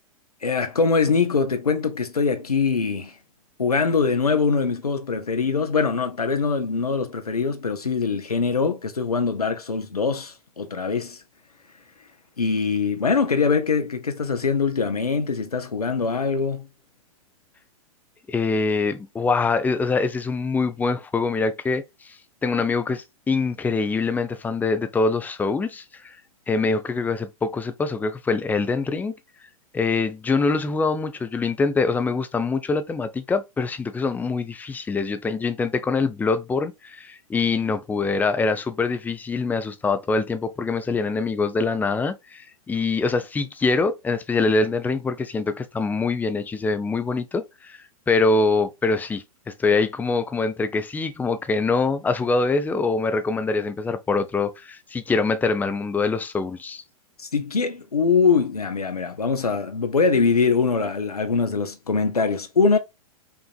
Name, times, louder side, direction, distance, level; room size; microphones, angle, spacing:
voice 1, 0.4-3.2 3.6-11.2 12.4-16.7 57.2-62.8, left 5 dB, 90° left, 0.7 m, -23 dB
voice 2, 18.3-22.2 22.4-26.2 26.5-29.1 29.7-56.8, left 4 dB, 10° left, 0.5 m, -24 dB
5.6 x 2.6 x 2.3 m
figure-of-eight pair, 105°, 19 cm